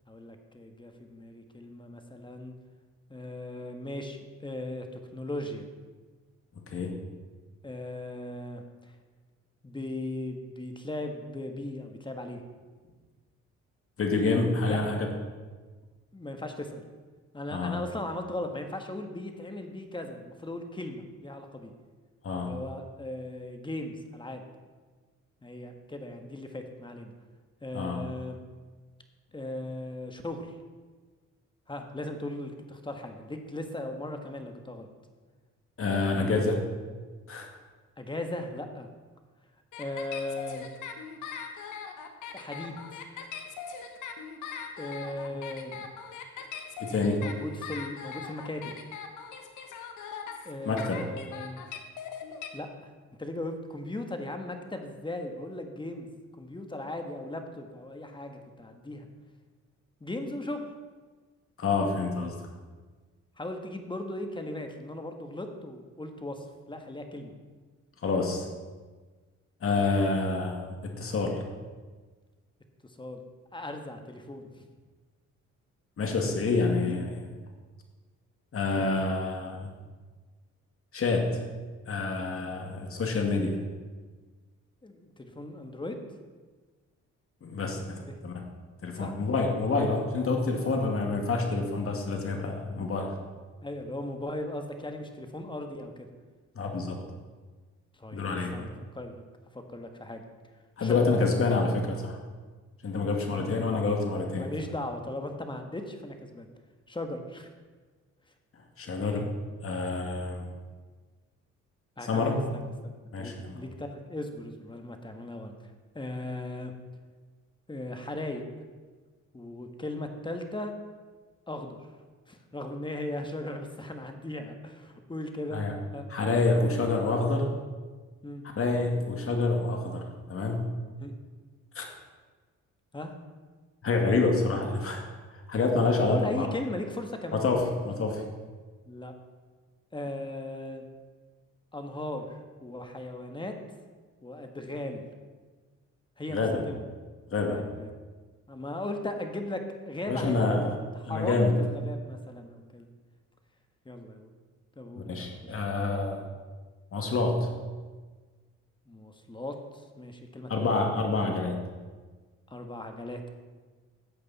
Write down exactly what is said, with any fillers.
اقول لك جه في دماغي كلمه مثلا آه ماشي آه تكنولوجيا. اوكي. آه بي بيتلعب بيه او بيتلعب عليه. فيديو جيم، حاجه حاجه ما ينفعش تسال. انا آه. انا اصلا عملت غلط، ما ينفعش اقول بيتعمل بيه كذا، المفروض اقول كلمه ليها علاقه بيه. اه هو آه جيمز، العاب، هي كده يعني، دي اللي فاتت ما علينا. آه آه. آه شغل. ها لازم تقول تختار حاجه، ديك لسه مره كمان لو جبتها غلط. آه اجازه. اجازه لا. آه حديد. آه ايه تاني؟ موجود في موجود في المكاتب. آه مكتب. لا انت ليه جاوبت كمبيوتر يا عم؟ مكتب ازاي؟ بقول لك جيمز، كمبيوتر عادي او لابتوب او اي حاجه كنت هعديها. جيمز وشغل. اه فهمت قصدك. حاول تجيب برضو ايه كلمات، لان انا برضو غلطت وقلت وصف، لا خليها كلمه. خلاص. آه اتصال. اتصال. ارزع تليفون. ماشي بس ايه يعني؟ آه شات. آه سوشيال ميديا. تليفون اندرويد. بس تمام. تليفون موبايل موبايل عشان انت قلت تليفون، ما ينفعش تليفون بس، لازم يبقى موبايل. ايوه اللي هو موبايل قصدك يعني، مش تليفون ارضي او كده. اه بالظبط. طيب دور عليك. افكر لك افكر لك في حاجه. لحد دلوقتي انا كسبان على فكره، صح؟ عشان انت ما جاوبتش مرتين وانا جاوبت مرتين. ماليش دعوه، طالما انت ما عدتش فانا كسبان. شجر. شجر. آه... ثمره. ماشي ليك تلات. اصبر اصبر قبل ما تعملها غلط. آه... آه... حرايق. والكلمه الثالثه اخضر، رغم ان هي شجره بس هنعديها. قول كده. آه. حرايق وشجر واخضر. حرايق وشجر واخضر. تمام. ها حاجه غريبه بصراحه. حاجات مالهاش علاقه. اي كلمه ليك فرصه كمان. مطافي. مطافي. لا. آه... انهار وحيوانات وادغال. هي نفس الكلمه. غابه. اما قلت اجيب لك غابه. مش انا انا جامد. غابات مثلا او كده. يلا طب ماشي. آه... مواصلات. مواصلات ماشي. كلمه اربع اربع عجلات. اربع عجلات.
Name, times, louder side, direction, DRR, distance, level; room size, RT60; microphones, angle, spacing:
voice 1, 0.1-2.5 3.1-5.7 7.6-8.6 9.6-12.4 14.3-15.0 16.1-16.9 17.3-21.7 22.4-24.4 25.4-27.1 27.6-28.4 29.3-30.6 31.7-34.9 38.0-38.9 39.8-40.7 42.3-43.0 44.8-45.9 47.1-48.7 50.4-51.6 52.5-52.7 53.2-56.1 56.4-59.1 60.0-60.7 63.4-67.3 72.8-73.2 73.5-74.7 76.9-77.0 78.7-78.9 84.8-86.0 88.1-88.2 89.0-89.2 90.6-90.8 93.6-96.1 98.0-98.2 98.5-99.2 99.5-100.2 100.8-101.1 103.2-106.5 106.9-107.5 112.0-115.5 115.9-116.7 117.7-118.4 119.3-120.7 121.5-121.8 122.3-125.6 125.9-126.1 128.2-128.4 131.0-131.1 132.9-133.2 136.1-137.5 138.9-139.1 139.9-140.9 141.7-142.3 142.6-143.6 144.2-145.0 146.2-146.8 147.5-147.9 148.5-152.9 153.8-154.3 154.8-155.6 158.9-159.6 160.0-160.5 162.5-163.2, left 1 dB, 15° left, 5 dB, 1.5 m, -38 dB
voice 2, 14.0-15.1 17.5-17.8 22.2-22.5 27.7-28.0 35.8-36.6 37.3-37.5 46.8-47.2 50.7-51.0 61.6-62.3 68.0-68.5 69.6-71.4 76.0-77.1 78.5-79.7 80.9-81.4 81.9-83.6 87.4-88.4 88.8-93.1 96.6-97.0 98.1-98.7 100.8-102.2 102.8-104.5 108.8-109.3 109.6-110.5 112.0-112.4 113.1-113.6 125.5-125.7 126.1-127.5 128.6-130.0 130.3-130.7 131.7-131.9 133.8-135.0 135.5-136.5 137.3-138.2 146.3-146.6 147.3-147.6 150.1-150.6 151.1-151.5 155.0-156.3 156.9-157.5 160.5-161.6, left 3 dB, 45° left, 2 dB, 2.2 m, -27 dB
sound 1, 39.7-52.5, left 7 dB, 80° left, 1.3 m, -40 dB
14.0 x 8.3 x 4.2 m, 1.4 s
cardioid pair, 90°, 30 cm